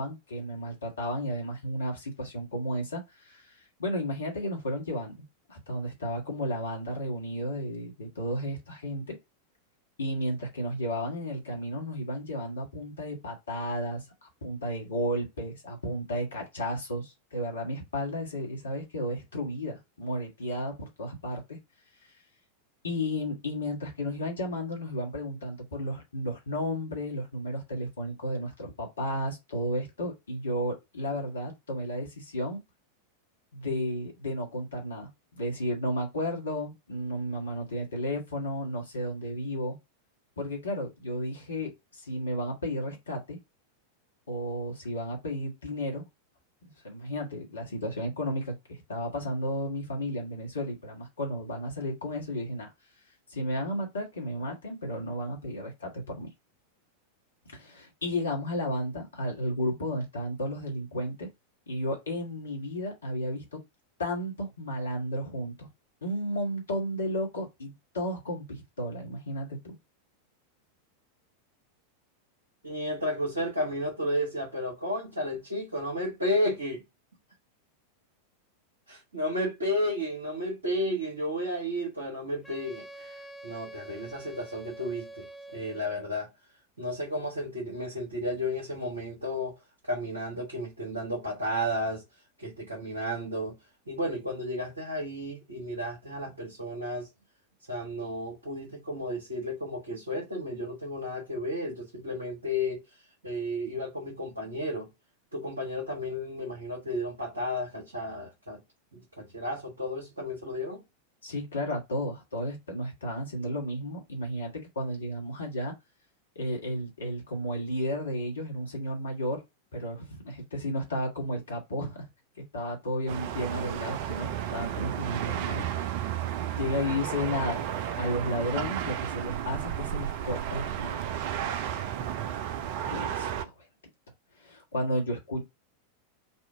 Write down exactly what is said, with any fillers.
que me maltrataban y además en una situación como esa. Bueno, imagínate que nos fueron llevando hasta donde estaba como la banda reunida de, de toda esta gente. Y mientras que nos llevaban en el camino, nos iban llevando a punta de patadas, a punta de golpes, a punta de cachazos. De verdad mi espalda ese, esa vez quedó destruida, moreteada por todas partes. Y, y mientras que nos iban llamando, nos iban preguntando por los, los nombres, los números telefónicos de nuestros papás, todo esto. Y yo, la verdad, tomé la decisión de, de no contar nada. De decir, no me acuerdo, no, mi mamá no tiene teléfono, no sé dónde vivo. Porque claro, yo dije, si me van a pedir rescate o si van a pedir dinero, o sea, imagínate la situación económica que estaba pasando mi familia en Venezuela y para más cuando van a salir con eso, yo dije, nada, si me van a matar, que me maten, pero no van a pedir rescate por mí. Y llegamos a la banda, al, al grupo donde estaban todos los delincuentes, y yo en mi vida había visto tantos malandros juntos, un montón de locos y todos con pistola, imagínate tú. Y en el transcurso del camino tú le decías, pero cónchale chico, no me pegue, no me peguen, no me peguen, yo voy a ir para no me peguen. No, terrible esa situación que tuviste, eh, la verdad. No sé cómo sentir, me sentiría yo en ese momento caminando, que me estén dando patadas, que esté caminando. Y bueno, y cuando llegaste ahí y miraste a las personas, o sea, no pudiste como decirle como que suéltenme, yo no tengo nada que ver, yo simplemente eh, iba con mi compañero. Tu compañero también, me imagino, te dieron patadas, cacha, cacherazos, todo eso también se lo dieron. Sí, claro, a todos, a todos nos estaban haciendo lo mismo. Imagínate que cuando llegamos allá, el, el, el, como el líder de ellos era un señor mayor, pero este sí no estaba como el capo, que estaba todo bien, bien, llega y dice nada, a los ladrones lo que se les hace es que se les corta. Cuando yo escucho,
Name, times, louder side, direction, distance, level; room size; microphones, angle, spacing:
voice 1, 0.0-5.2 5.5-9.2 10.0-14.0 14.4-21.6 22.8-32.6 33.5-35.1 35.3-39.8 40.4-43.4 44.3-46.0 46.6-48.5 48.9-52.7 53.3-56.3 57.5-61.3 61.7-63.6 64.0-65.7 66.0-69.8 111.2-115.7 116.3-119.4 119.7-122.1 122.5-126.0 126.5-127.6 127.9-131.2 132.9-133.7 134.4-135.4, equal, 70° left, 1.5 m, -33 dB
voice 2, 72.6-76.8 78.9-85.2 85.5-86.3 86.8-89.6 89.8-92.0 92.4-93.6 93.9-97.1 97.7-102.8 103.2-104.9 105.3-108.6 108.9-110.8, left 1 dB, 75° right, 1.4 m, -32 dB
Wind instrument woodwind instrument, 82.4-86.2, right 2 dB, 10° left, 0.6 m, -46 dB
sound 1, 123.1-133.4, right 10 dB, 50° right, 0.5 m, -33 dB
4.2 x 2.5 x 4.7 m
figure-of-eight pair, 90°, 0 cm